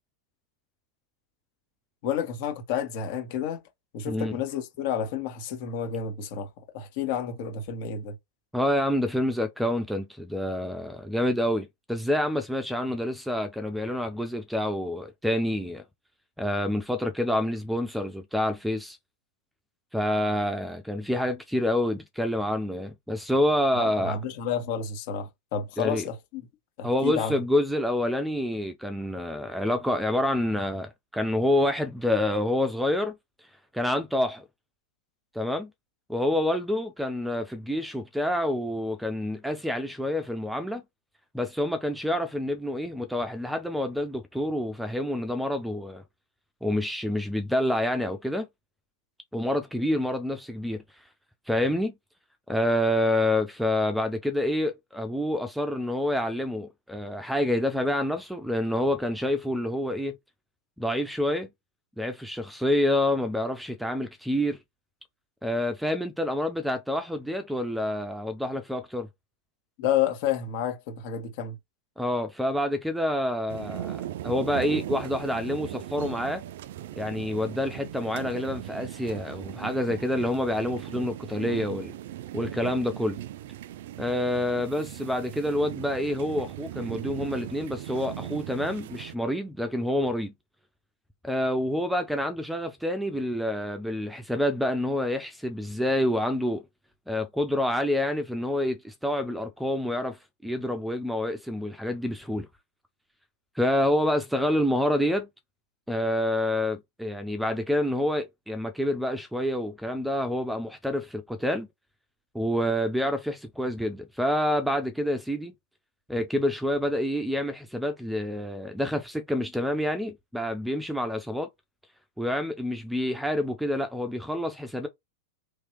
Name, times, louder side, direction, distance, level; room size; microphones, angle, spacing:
voice 1, 2.0-3.6 3.9-6.5 6.7-8.1 23.7-26.4 26.8-27.3 69.8-71.6, left 8 dB, 50° left, 1.6 m, -30 dB
voice 2, 4.1-4.4 8.5-15.8 16.4-19.0 19.9-24.2 25.8-26.0 26.8-33.1 33.7-34.4 35.3-35.7 36.1-40.8 41.3-46.0 46.6-48.5 49.3-50.8 51.5-51.9 52.5-60.2 60.8-61.5 62.0-64.6 65.4-69.1 72.0-76.4 77.0-81.9 82.3-83.2 84.0-90.3 91.2-96.6 97.1-102.5 103.6-105.3 105.9-111.7 112.3-115.5 116.1-121.5 122.2-124.9, left 1 dB, ahead, 0.6 m, -27 dB
sound 1, 73.5-89.2, right 13 dB, 60° right, 0.4 m, -38 dB
3.3 x 3.2 x 3.0 m
hypercardioid pair, 105°, 0 cm